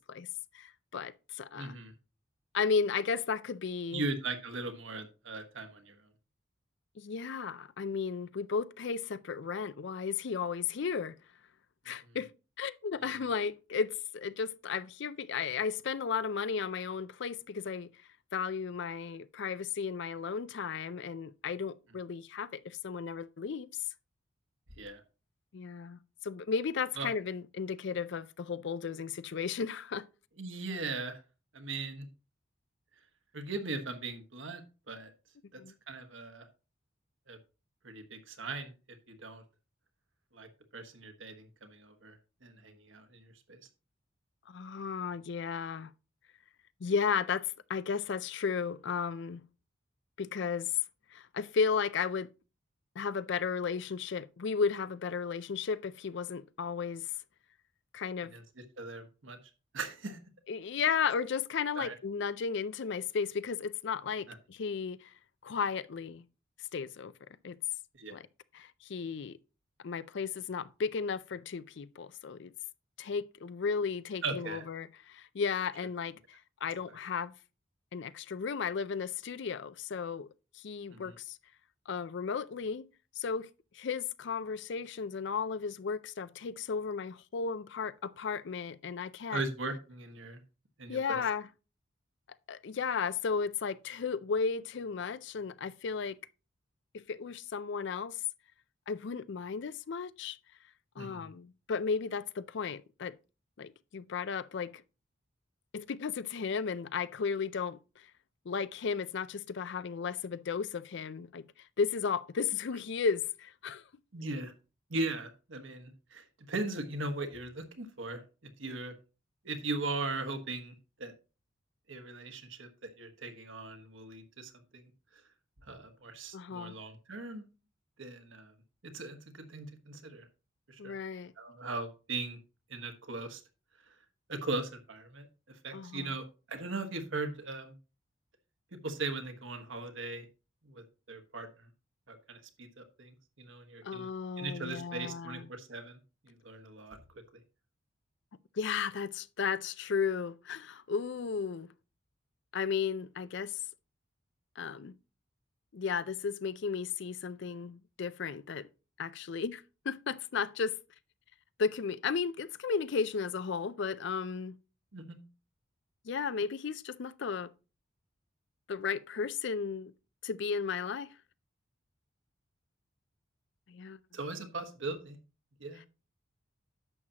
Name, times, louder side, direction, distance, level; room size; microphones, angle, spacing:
voice 1, 0.5-1.7 2.5-4.1 7.0-11.2 11.9-12.3 12.6-17.9 18.3-23.7 25.5-30.1 35.6-35.7 44.5-45.9 46.8-49.4 50.2-50.7 51.1-52.3 53.0-57.1 57.9-58.3 60.5-65.1 65.4-66.3 66.7-67.1 67.4-67.6 68.1-68.3 68.5-69.4 69.8-72.5 73.0-77.3 77.9-80.3 80.6-81.4 81.9-82.9 83.2-89.4 90.9-91.5 92.5-96.2 96.9-98.2 98.9-100.4 101.0-103.1 103.6-104.8 105.7-107.8 108.5-111.5 111.8-113.8 126.3-126.8 130.8-131.3 135.7-136.1 143.8-145.5 148.6-151.7 152.5-153.6 154.6-154.9 155.7-158.7 159.0-160.8 161.6-164.6 166.0-167.5 168.7-169.9 170.2-171.1 173.7-174.0, left 5 dB, 60° left, 0.4 m, -34 dB
voice 2, 1.5-1.9 3.9-6.0 13.0-13.1 24.8-25.0 27.0-27.1 30.4-31.2 31.5-32.1 33.3-34.6 34.9-35.1 35.5-35.6 35.9-36.5 37.3-37.4 37.8-38.7 39.1-39.4 40.3-43.6 58.3-58.4 58.8-59.4 59.7-60.2 61.7-62.0 64.3-64.4 68.0-68.2 74.2-74.7 76.9-77.0 80.9-81.1 89.3-90.4 90.8-91.2 101.0-101.3 114.1-114.5 114.9-118.9 119.4-120.7 121.0-121.1 121.9-124.8 125.7-127.4 128.0-128.5 128.8-130.2 130.7-130.9 131.4-132.4 132.7-133.4 134.3-135.3 135.6-137.7 138.7-140.3 140.6-141.7 142.1-144.1 144.4-146.0 146.2-147.0 164.9-165.2 174.1-175.2 175.6-175.8, right 3 dB, 70° right, 1.4 m, -39 dB
11.0 x 7.2 x 2.9 m
head